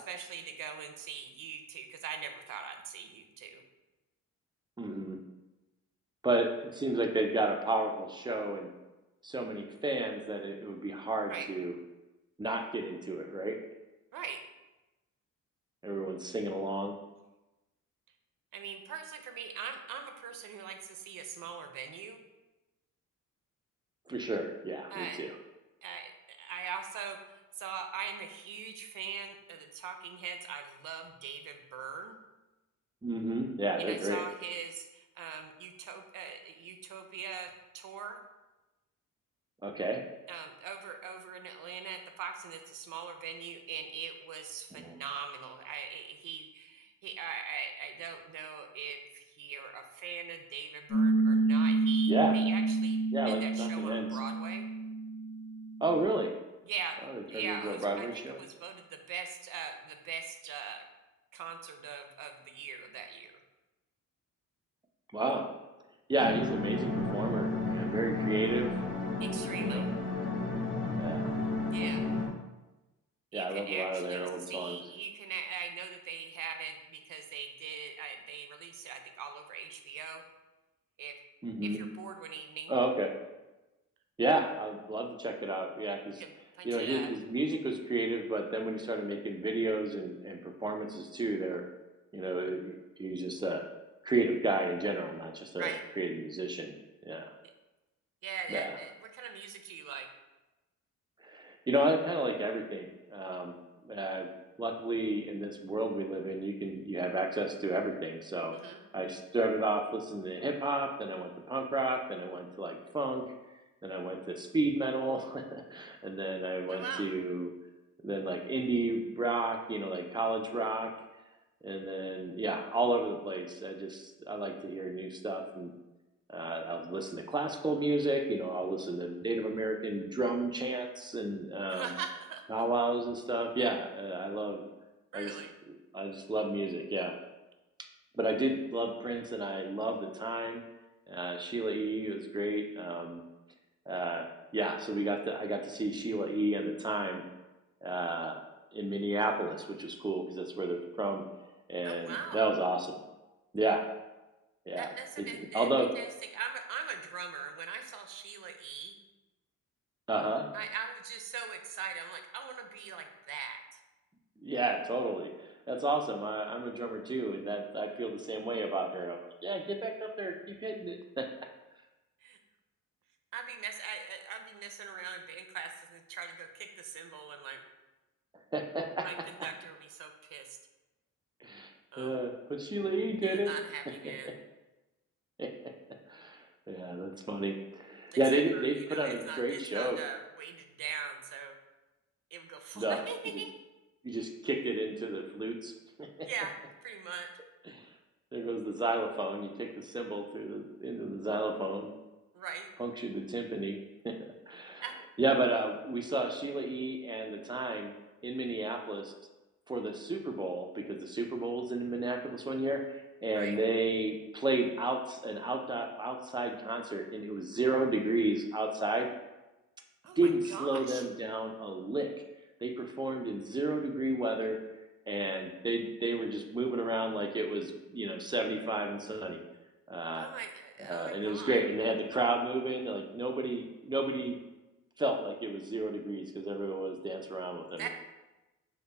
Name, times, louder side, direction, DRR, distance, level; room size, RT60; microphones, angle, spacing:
voice 1, 0.1-3.6 11.3-11.5 14.1-14.4 18.5-22.2 24.9-25.2 25.8-32.2 33.8-38.2 40.3-54.6 56.7-60.8 61.3-63.3 69.2-69.9 71.7-72.0 73.3-80.2 81.0-81.2 81.6-82.7 86.2-86.3 86.5-87.1 95.5-95.8 98.2-100.1 108.5-108.8 116.7-117.1 131.7-132.4 135.1-135.5 151.8-152.4 154.8-159.0 160.5-163.8 172.2-172.4 173.3-177.6 179.0-180.5 181.9-182.2 183.2-184.3 188.1-191.5 192.3-193.5 196.2-196.5 196.8-197.3 202.3-202.7 204.8-205.0 213.3-213.6 220.0-221.1 230.1-231.6 237.8-237.9, right 7 dB, 80° right, 6 dB, 0.5 m, -41 dB
voice 2, 4.8-5.2 6.2-8.7 9.2-11.8 12.4-13.6 15.8-17.0 24.1-25.3 33.0-34.2 39.6-40.0 44.7-44.9 52.1-52.3 53.1-54.1 55.8-56.3 57.1-58.4 65.1-65.4 66.1-68.8 69.6-69.8 71.0-71.3 73.3-74.8 81.4-81.8 82.7-83.1 84.2-86.2 86.6-91.6 92.1-93.6 94.0-96.7 97.0-97.3 98.5-98.7 101.2-103.6 103.8-104.3 104.6-108.6 108.9-113.2 113.8-117.5 118.0-120.9 121.6-125.7 126.3-131.9 132.5-134.6 135.1-135.3 135.9-137.1 138.1-140.6 141.1-143.2 143.9-147.2 147.8-148.4 148.7-151.2 151.7-153.0 153.5-153.9 154.7-154.9 155.2-155.3 155.5-155.9 160.1-160.5 164.4-171.5 178.5-179.1 181.4-183.5 184.2-184.3 185.4-185.7 186.1-190.0 192.8-193.0 194.0-195.7 196.0-196.3 197.7-197.9 198.3-201.9 202.8-203.8 204.0-204.1 204.5-204.8 205.2-207.9 208.2-209.1 209.7-219.1 220.2-222.1 222.6-224.6 225.1-229.4 229.9-230.3 230.8-234.4 235.0-237.9, right 2 dB, 15° right, 4 dB, 0.3 m, -33 dB
Piano, 50.9-56.0, right 3 dB, 60° left, 1.4 m, -29 dB
sound 1, 66.2-72.3, left 2 dB, 40° left, 0.9 m, -32 dB
3.2 x 2.1 x 4.0 m, 1.0 s
cardioid pair, 75°, 32 cm